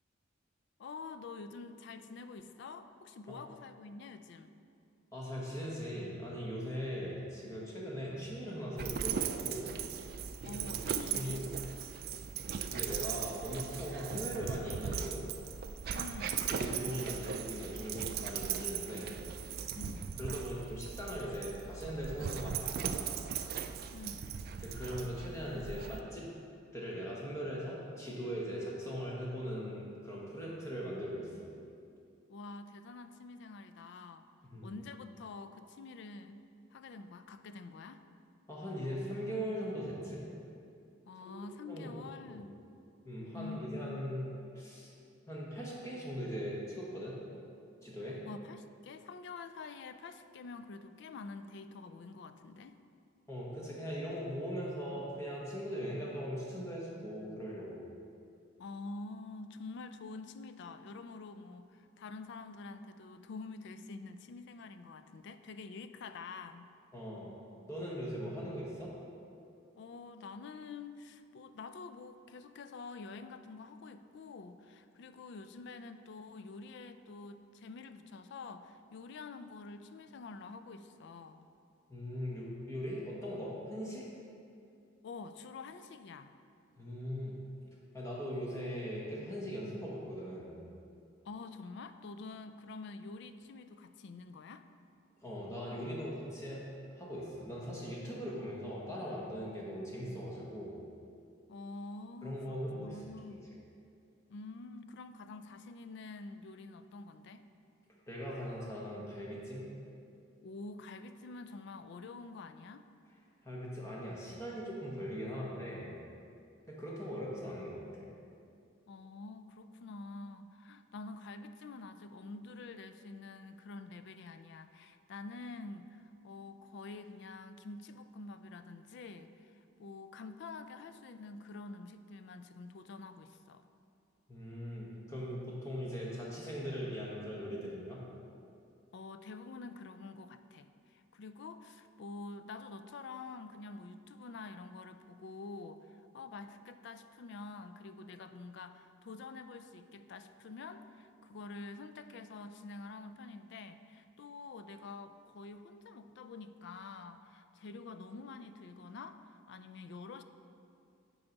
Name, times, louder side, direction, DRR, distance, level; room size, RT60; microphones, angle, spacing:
voice 1, 0.8-4.5 10.4-11.5 15.9-16.5 19.7-20.1 23.9-24.3 32.3-34.3 34.6-36.4 36.7-38.0 41.1-42.6 43.3-44.2 48.3-52.8 58.6-66.7 69.8-81.4 85.0-86.3 91.2-94.7 101.5-103.5 104.3-107.5 110.4-112.9 118.9-133.7 138.9-160.2, left 3 dB, 60° left, 10 dB, 0.3 m, -47 dB
voice 2, 5.1-9.7 11.1-11.5 12.7-15.2 16.5-19.2 20.2-23.3 24.6-26.3 26.7-31.5 34.4-34.8 38.5-40.2 41.2-41.4 41.7-41.9 42.3-42.4 43.0-44.3 44.5-44.9 45.3-47.2 47.8-48.2 53.3-57.8 66.9-67.4 67.7-68.9 81.9-84.1 86.7-87.4 87.9-90.6 95.2-96.7 97.0-100.8 102.2-103.0 103.3-103.4 108.1-109.7 113.4-115.9 116.7-118.1 134.3-138.0, equal, 15° left, -5 dB, 1.2 m, -40 dB
Dog, 8.8-26.0, right 7 dB, 50° right, 0.3 m, -38 dB
8.8 x 4.7 x 4.0 m, 2.5 s
head